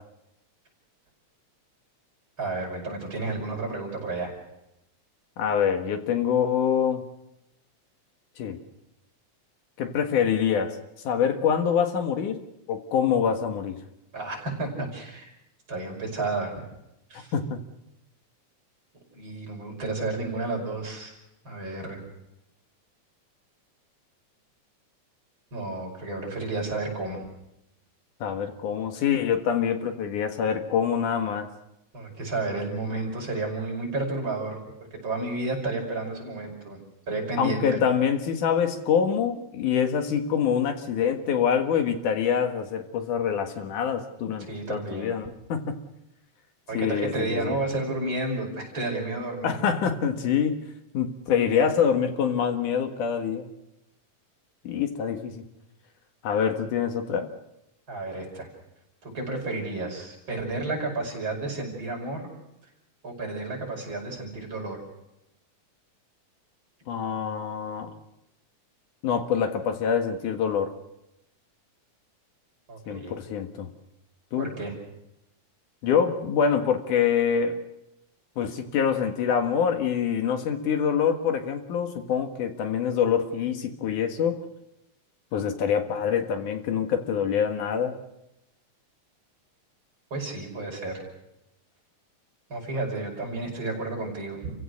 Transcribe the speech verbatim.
A ver, cuéntame, ¿tú tienes alguna otra pregunta por allá? A ver, yo tengo... Sí. ¿Qué preferirías? ¿Saber cuándo vas a morir o cómo vas a morir? Ah, está bien pesada. Y no me gustaría saber ninguna de las dos. A ver, no, creo que preferiría saber cómo. Saber cómo. Sí, yo también preferiría saber cómo nada más. Porque saber el momento sería muy, muy perturbador, porque toda mi vida estaría esperando ese momento, estaría Aunque pendiente. también si sabes cómo y es así como un accidente o algo, evitarías hacer cosas relacionadas durante Sí, toda tu vida, también. ¿no? Porque tal Sí, que te ese es diga, no, va a ese. ser durmiendo, te daría miedo dormir. Sí, te irías a dormir con más miedo cada día. Sí, está difícil. A ver, ¿tú tienes otra? A ver, esta. ¿Tú qué preferirías? ¿Perder la capacidad de sentir amor o perder la capacidad de sentir dolor? Ah, no, pues la capacidad de sentir dolor, Ok, cien por ciento. ¿por ¿Tú? qué? Yo, bueno, porque pues sí quiero sentir amor y no sentir dolor, por ejemplo, supongo que también es dolor físico y eso, pues estaría padre también que nunca te doliera nada. Pues sí, puede ser. No, fíjate, yo también estoy de acuerdo contigo.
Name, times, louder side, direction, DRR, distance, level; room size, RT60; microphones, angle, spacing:
voice 1, 2.4-4.3 14.1-15.3 15.7-16.5 17.1-17.3 19.1-21.1 21.4-22.0 25.5-27.2 31.9-34.6 35.0-36.8 37.1-37.8 44.5-45.2 46.7-49.6 57.9-58.5 59.0-62.3 63.0-64.8 72.7-73.1 74.4-74.7 90.1-91.0 92.5-94.5, right 2 dB, 35° right, -1 dB, 6.2 m, -31 dB
voice 2, 5.4-7.0 8.4-8.6 9.8-10.8 11.0-12.4 12.7-13.8 17.3-17.6 28.2-31.5 37.4-45.8 46.7-47.5 49.4-50.5 50.9-53.5 54.6-55.4 56.2-57.3 66.9-67.9 69.0-70.7 72.9-73.7 74.3-74.5 75.8-77.6 78.4-84.4 85.3-88.0, left 7 dB, 80° left, 7 dB, 3.2 m, -25 dB
30.0 x 16.0 x 6.5 m, 0.88 s
omnidirectional pair, 3.5 m